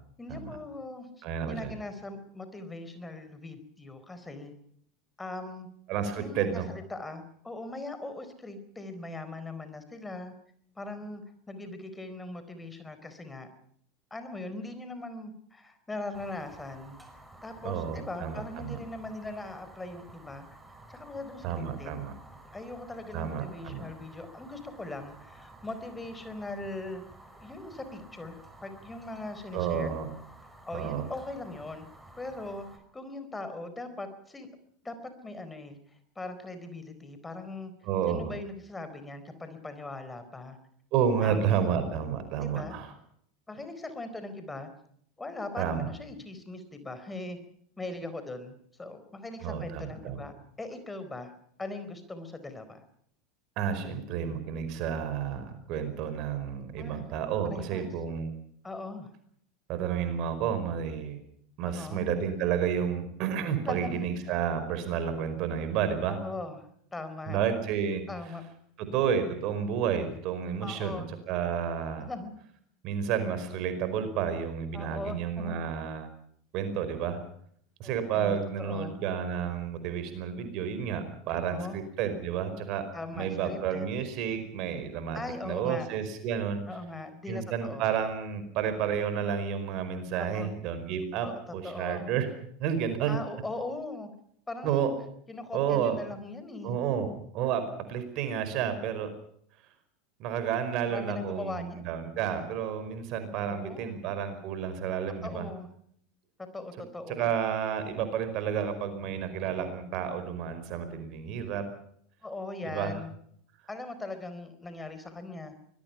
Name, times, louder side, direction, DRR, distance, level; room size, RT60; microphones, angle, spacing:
voice 1, 0.2-4.5 5.2-5.7 6.2-10.3 10.8-13.5 14.1-17.0 17.4-20.5 20.9-21.9 22.5-27.0 27.4-29.9 30.7-31.8 32.2-32.7 32.9-34.5 34.8-37.7 38.1-40.6 41.2-41.4 42.4-42.8 43.5-44.7 45.2-47.4 47.8-51.3 51.6-52.8 56.8-57.0 57.4-57.8 58.6-59.1 61.6-62.1 63.7-64.1 66.1-67.4 68.1-68.4 70.6-71.2 72.0-72.3 74.7-75.6 78.1-79.0 81.5-81.8 82.9-83.9 85.1-85.9 86.7-87.9 90.1-90.6 91.2-92.1 93.1-94.1 94.5-94.9 95.3-96.8 100.9-101.8 103.5-103.9 105.2-105.7 106.5-107.3 112.2-113.1 113.7-115.6, left 2 dB, 10° left, 10 dB, 4.2 m, -40 dB
voice 2, 1.2-1.7 5.9-6.7 17.6-18.8 21.4-22.1 23.1-23.9 29.5-30.1 30.7-31.0 37.8-38.3 40.9-42.9 45.6-45.9 49.4-50.2 53.6-58.4 59.7-61.2 61.6-66.2 67.3-68.0 68.8-72.1 72.8-76.1 76.5-77.2 77.8-82.8 83.1-85.2 85.4-86.6 87.3-91.3 91.5-92.3 92.6-93.2 94.6-94.9 95.5-96.0 96.6-97.1 97.3-97.6 97.9-99.1 100.2-105.5 107.2-111.6 112.6-112.9, right 8 dB, 50° right, 10 dB, 4.9 m, -31 dB
Fire, 16.1-32.8, right 2 dB, 5° right, 5.8 m, -52 dB
25.0 x 22.0 x 5.8 m, 0.67 s
figure-of-eight pair, 80°, 0 cm